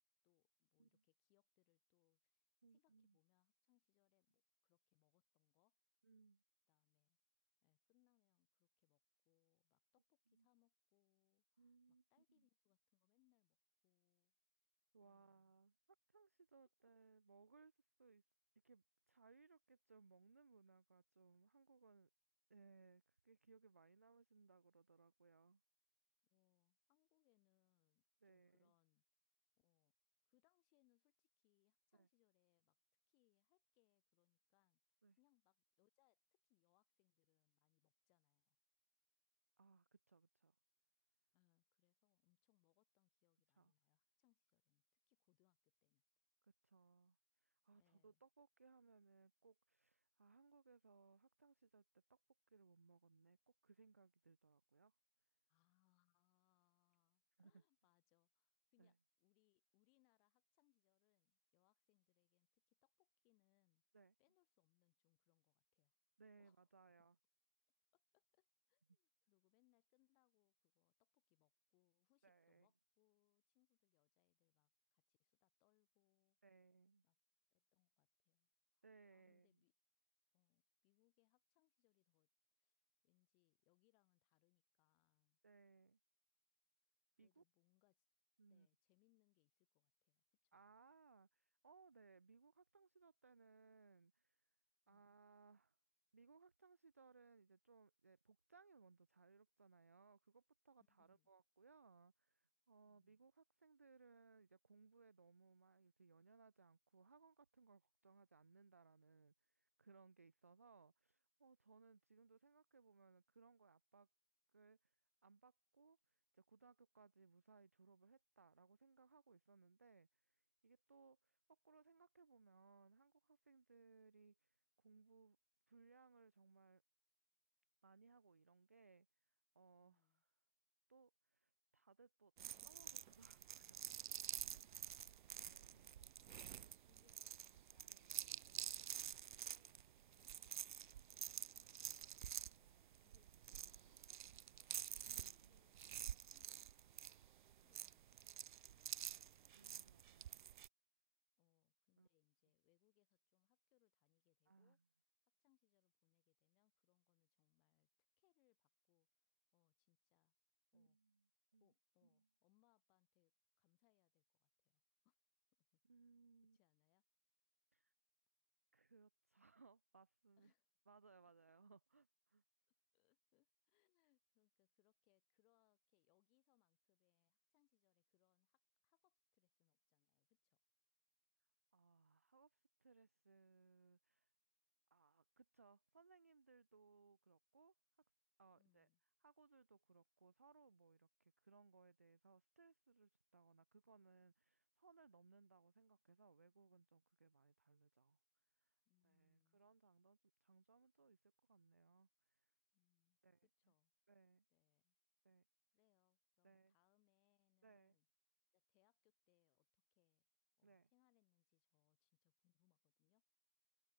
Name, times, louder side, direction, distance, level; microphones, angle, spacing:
voice 1, 0.2-2.4 2.7-5.8 6.7-7.2 7.6-9.0 9.3-13.6 13.8-14.3 15.0-15.5 26.3-29.0 29.6-29.9 30.3-32.8 33.1-34.8 35.2-38.6 41.3-46.0 47.8-48.2 55.5-63.8 64.2-65.9 66.4-66.7 67.9-76.4 77.0-77.2 77.5-78.9 79.1-79.7 80.3-82.3 82.6-82.8 83.0-85.4 87.1-88.0 88.5-90.6 94.9-95.1 100.8-101.3 102.8-103.2 129.8-130.2 135.7-139.8 140.1-144.8 145.2-146.6 147.0-149.5 151.4-154.8 155.4-157.9 158.2-160.3 160.7-161.0 161.6-163.3 163.6-165.2 165.6-165.8 166.5-167.0 170.4-170.7 172.9-180.6 188.5-189.0 198.9-199.6 202.7-203.2 203.6-203.9 204.5-205.0 205.7-208.1 208.5-210.3 210.6-213.2, left 40 dB or more, 25° left, 5.4 m, -84 dB
voice 2, 2.6-3.2 6.0-6.4 10.3-10.5 11.6-12.0 12.3-12.5 14.9-15.8 16.1-17.7 18.0-18.2 18.6-22.1 22.5-25.6 28.2-28.7 31.9-32.1 35.0-35.2 39.6-40.6 43.6-43.7 46.6-52.2 52.5-53.4 53.6-55.0 57.4-57.6 58.8-58.9 63.9-64.1 66.2-67.2 72.2-72.7 76.4-77.0 78.8-79.6 85.4-86.0 87.2-87.4 88.4-88.7 90.5-94.4 94.9-95.8 96.1-114.1 114.5-115.0 115.2-125.4 125.7-126.8 127.8-130.0 130.9-133.9 134.2-134.8 135.5-135.9 137.7-138.2 141.9-142.3 145.0-145.7 146.0-146.2 149.5-150.4 152.0-152.1 154.5-154.8 160.7-161.3 161.5-161.7 162.1-162.3 165.8-166.6 167.7-167.9 168.7-170.5 170.9-172.4 181.7-184.3 184.9-187.7 188.4-188.9 189.2-198.2 198.6-198.7 199.0-202.5 203.2-203.5 204.1-204.4 205.2-205.5 206.4-206.7 207.6-208.0 210.6-210.9, right 4 dB, 15° right, 0.3 m, -68 dB
sound 1, 132.4-150.7, right 10 dB, 50° right, 0.9 m, -50 dB
hypercardioid pair, 170°, 31 cm